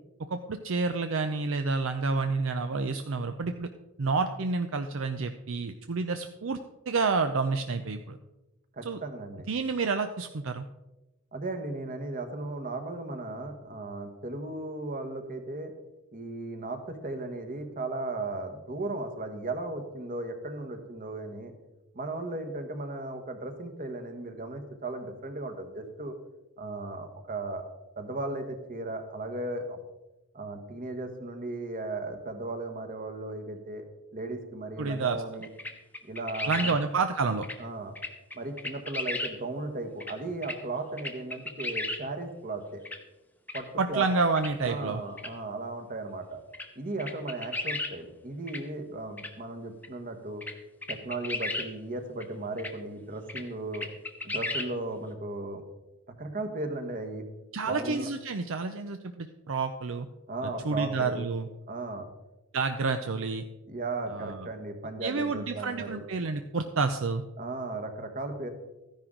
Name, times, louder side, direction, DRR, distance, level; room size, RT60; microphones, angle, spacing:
voice 1, 0.3-3.7 4.0-6.6 6.9-8.2 8.8-9.0 9.5-10.6 34.8-35.2 36.5-37.5 43.8-45.0 57.5-60.1 60.4-61.5 62.5-63.4 64.1-64.5 65.0-67.2, right 4 dB, 60° right, 8 dB, 0.6 m, -29 dB
voice 2, 8.7-9.5 11.3-15.7 16.1-21.5 21.9-26.1 26.6-27.6 28.0-29.8 30.3-33.8 34.1-35.5 36.1-36.8 37.6-37.9 38.3-42.8 43.5-44.1 44.6-46.4 46.7-50.4 50.9-53.9 54.2-55.6 56.2-57.2 57.7-58.1 60.3-61.2 61.7-62.1 63.7-66.0 67.4-68.5, right 2 dB, 40° right, 6 dB, 1.4 m, -36 dB
sound 1, 35.4-36.8 37.4-37.6 38.0-39.3 40.0-40.1 40.4-40.6 41.0-42.0 42.8-43.0 43.5-43.6 44.4-44.5 45.2-45.3 46.5-46.7 47.0-47.9 48.5-48.6 49.2-49.3 49.8-49.9 50.4-50.5 50.8-51.7 52.2-52.3 52.6-52.7 53.3-53.4 53.7-54.7, left 2 dB, 10° left, 0.8 m, -34 dB
14.0 x 10.5 x 3.8 m, 1.0 s
head